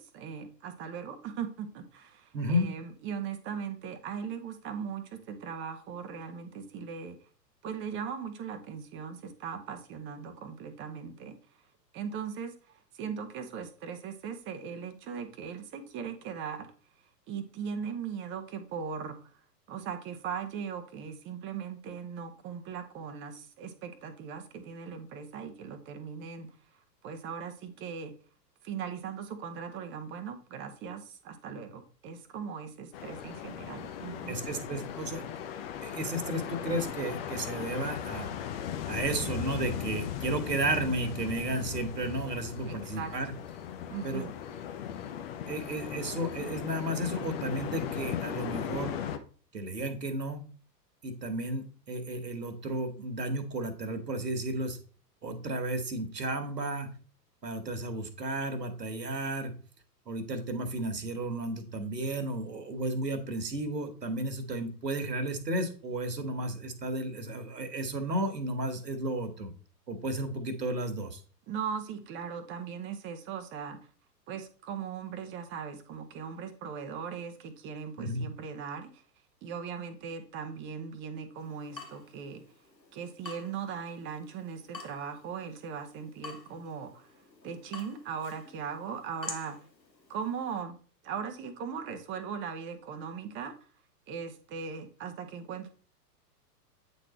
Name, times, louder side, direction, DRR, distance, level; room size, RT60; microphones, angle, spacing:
voice 1, 0.0-7.2 7.6-11.4 11.9-16.7 17.3-19.3 19.7-26.5 27.0-28.1 28.6-34.4 42.7-43.1 43.9-44.3 71.5-73.8 74.3-79.0 79.4-82.4 82.9-87.1 87.4-89.6 90.1-90.8 91.0-93.7 94.1-95.7, right 7 dB, 25° right, 8 dB, 1.0 m, -39 dB
voice 2, 2.3-2.7 34.3-35.2 35.8-38.3 38.9-43.3 44.0-44.2 45.5-49.0 49.5-50.5 51.0-54.8 55.2-56.9 57.4-59.5 60.1-69.5 69.9-71.2 78.0-78.2, right 1 dB, 70° right, 8 dB, 1.6 m, -33 dB
sound 1, 32.9-49.2, left 9 dB, 35° left, 0.9 m, -38 dB
Water tap faucet / Drip, 81.4-90.6, left 3 dB, 90° left, 1.4 m, -48 dB
8.8 x 4.1 x 4.3 m, 0.40 s
figure-of-eight pair, 100°, 50 cm